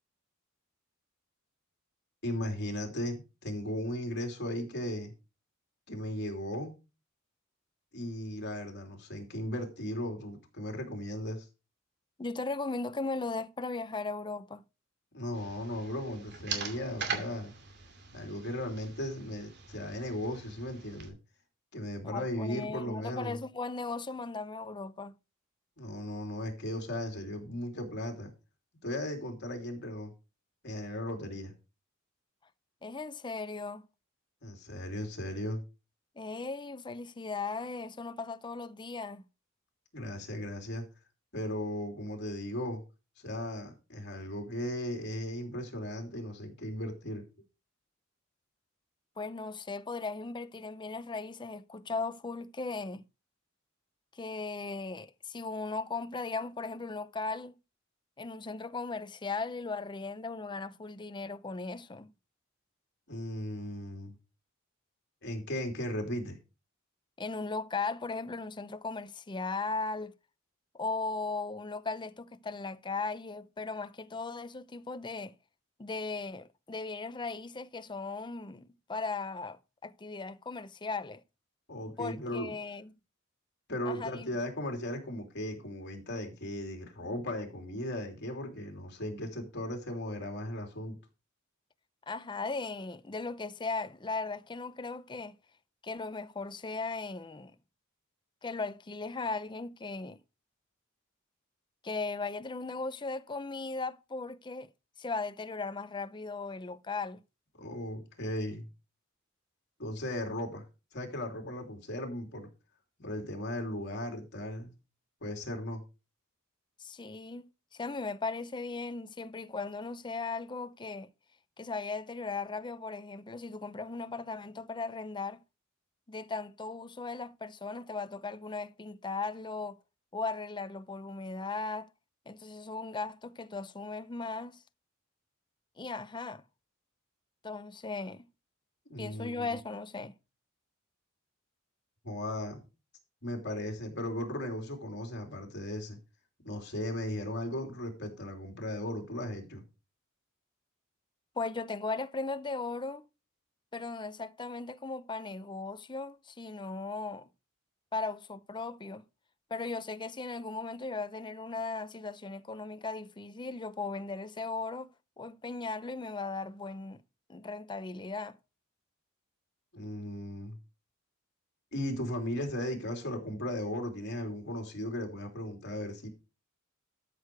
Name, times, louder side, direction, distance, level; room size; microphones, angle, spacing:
voice 1, 2.2-5.1 5.9-6.7 7.9-11.5 15.1-17.5 18.1-21.2 21.7-23.4 25.8-28.3 28.8-30.1 30.6-31.5 34.4-35.6 39.9-40.8 41.3-42.8 43.2-47.2 63.1-64.2 65.2-66.4 81.7-82.5 83.7-91.0 107.6-108.7 109.8-110.6 110.9-112.5 113.0-114.7 115.2-115.8 138.9-139.5 142.0-142.6 143.2-146.0 146.4-149.6 169.7-170.6 171.7-176.1, left 1 dB, 55° left, 3.0 m, -36 dB
voice 2, 12.2-14.6 22.0-25.1 32.8-33.9 36.2-39.2 49.2-53.0 54.1-57.5 58.2-62.1 67.2-70.1 70.7-75.4 75.8-81.2 82.0-82.9 83.9-84.3 92.1-95.4 95.8-97.5 98.4-100.2 101.8-104.7 105.0-107.2 116.8-121.1 121.6-125.4 126.1-129.8 130.1-131.9 132.3-134.6 135.8-136.4 137.4-138.3 139.0-140.1 151.4-153.1 153.7-157.3 157.9-159.0 159.5-164.9 165.2-167.0 167.3-168.4, left 3 dB, 20° left, 0.6 m, -37 dB
old tv button, 15.3-21.1, right 5 dB, 55° right, 2.5 m, -42 dB
13.0 x 6.6 x 4.6 m
head